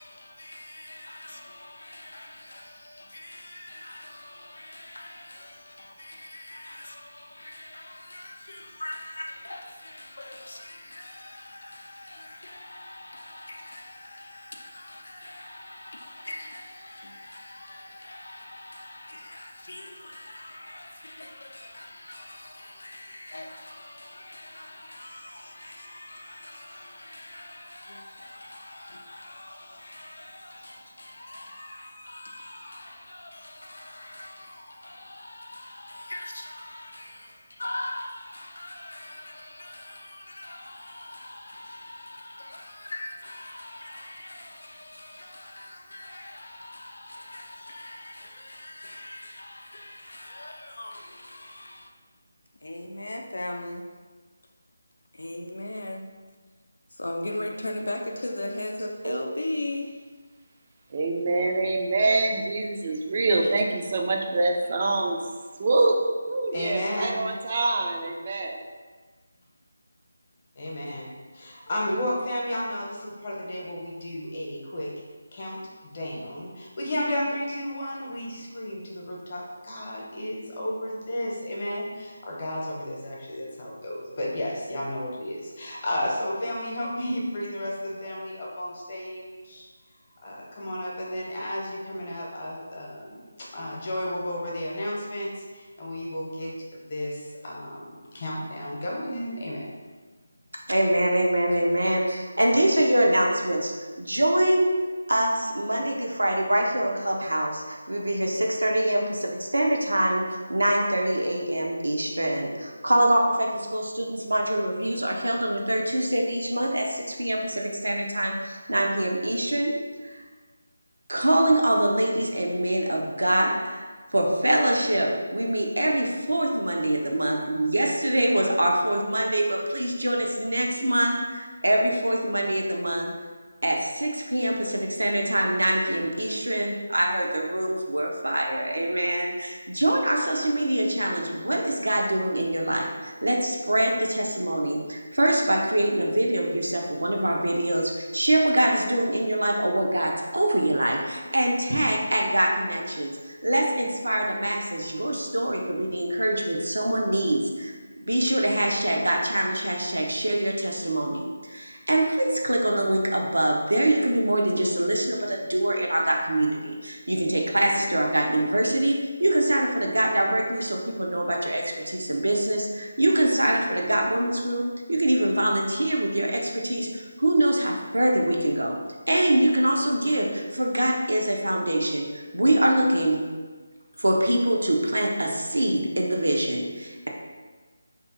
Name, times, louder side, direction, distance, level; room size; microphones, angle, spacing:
voice 1, 0.0-51.9 52.6-53.9 55.1-56.1 56.9-59.9, left 1 dB, 75° left, 0.5 m, -40 dB
voice 2, 60.9-65.2 65.6-66.0 66.3-68.6, right 2 dB, 40° right, 0.3 m, -25 dB
voice 3, 66.5-67.4 70.6-74.9 75.3-89.7 90.2-99.7, left 1 dB, 40° left, 0.8 m, -33 dB
voice 4, 100.7-103.7 104.0-104.7 105.1-110.2 110.5-119.8 120.0-120.2 121.1-133.1 133.6-157.7 158.1-178.8 179.1-183.2 184.0-187.1, right 1 dB, 85° right, 0.6 m, -24 dB
2.7 x 2.5 x 3.7 m
figure-of-eight pair, 160°, 0 cm